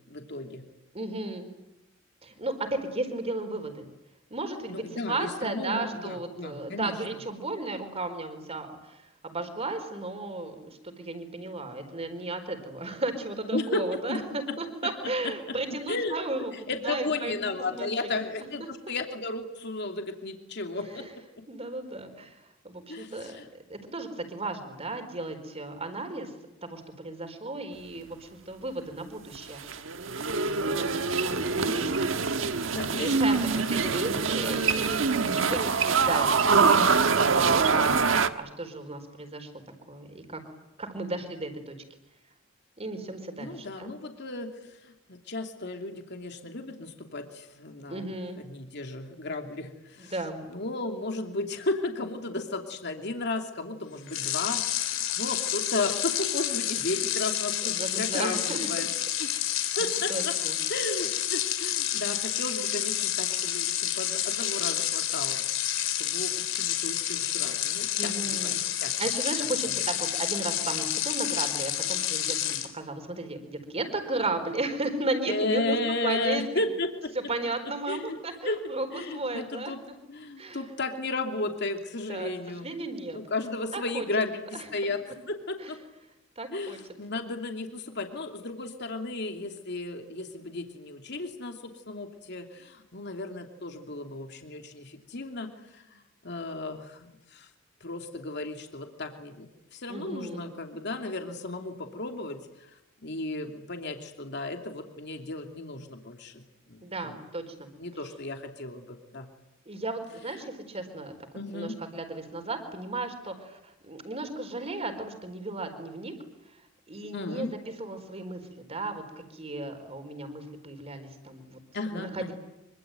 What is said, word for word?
в итоге. Мгм. Ну, опять-таки, если мы делаем выводы. Может ведь Ну быть да, если ситуация, мы да, что да, вот, да, э, да, конечно. горячо, больно, рука у меня вот вся обожглась, но что-то я не поняла. Это, наверно, не от этого, а от чего-то другого, да? Протянуть вторую руку Это туда и вонь пройти виновата. Я так смотреть. то, что я туда руку сунула, так это ничего. Да-да-да. В общем-то, э, это тоже, кстати, важно, да, делать, э, анализ того, что произошло, и, в общем-то, выводы на будущее. Совершаем какие-то действия и говорим: "Да, а что же у нас произошло такое, и как как мы дошли до этой точки?" И несемся Ну дальше, да, да? ну вот, э, часто люди, конечно, любят наступать на Мгм. одни и те же грабли, Да. но, может быть, кому-то достаточно один раз, кому-то, может быть, два, ну, а кто-то, может быть, и десять раз наступит, всяко Да-да-да. разное бывает. Точно. Да, хотелось бы, конечно, так, чтобы чтоб од одного раза хватало, чтобы опыт чему-то учил сразу. Ну, всяко бывает, Мгм. А всяко, еще, знаешь, всяко хочется так вот бывает. один раз там наступил на грабли, а потом своим деткам показал: "Вот смотрите, детки, это грабли, на них не наступайте". Э. "Всё понятно, мама, урок усвоен, Это да?" тут тут так не работает, к Да, к сожалению. сожалению, У нет. каждого Так свои хочется. грабельки стоят. Так хочется. Надо на них наступать. Но, с другой стороны, если если бы дети не учились на собственном опыте, ну, наверное, это тоже было бы, в общем, не очень эффективно. Э, просто говорить, что вот так не Всё равно нужно, Мгм. как бы, да, наверно, самому попробовать и понять, что да, это вот мне делать не нужно больше. М, Да, да. точно. Не то, что я хотела бы, да. И я вот, знаешь, если честно, так вот немножко Мгм. оглядываясь назад, понимаю, что, м, немножко жалею о том, что не вела дневник и не М. записывала свои мысли, да, вот какие у меня мысли появлялись там вот, Ага, находя ага.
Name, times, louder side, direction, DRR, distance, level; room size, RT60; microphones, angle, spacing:
voice 1, 0.1-0.6 4.7-6.9 13.5-14.2 15.2-15.3 15.9-16.1 16.5-21.1 22.9-23.5 31.5-32.2 32.7-34.1 43.4-48.1 48.4-50.1 50.4-58.9 59.2-59.3 59.8-60.3 60.7-65.7 66.0-68.9 69.6-69.8 75.3-77.1 77.9-78.2 78.4-79.8 80.1-82.7 83.1-85.8 86.5-97.5 97.8-102.7 103.0-106.4 106.7-107.2 107.8-109.3 111.3-111.7 117.1-117.6 121.7-122.3, left 2 dB, 60° left, 4 dB, 2.8 m, -34 dB
voice 2, 0.9-1.5 2.2-3.9 4.3-16.5 16.8-17.4 17.7-18.2 20.9-21.1 21.5-26.3 26.6-29.6 30.3-31.3 32.6-36.9 37.1-39.5 39.9-40.5 40.8-41.7 42.8-43.9 47.9-48.4 50.0-50.4 57.6-58.9 59.3-59.6 60.1-60.6 65.8-66.0 68.0-68.6 69.0-76.4 77.3-79.7 80.4-80.7 82.1-82.3 82.5-83.2 83.7-84.0 84.5-84.9 85.6-85.7 86.4-86.8 99.9-100.4 106.8-107.7 109.7-111.1 111.5-116.1 116.9-117.5 117.8-121.6 121.9-122.3, right 2 dB, 30° right, 8 dB, 4.5 m, -35 dB
sound 1, 29.4-38.3, right 4 dB, 75° right, 1.4 m, -24 dB
sound 2, 54.1-72.7, left 11 dB, 75° left, 3.7 m, -29 dB
25.0 x 25.0 x 9.2 m, 0.89 s
head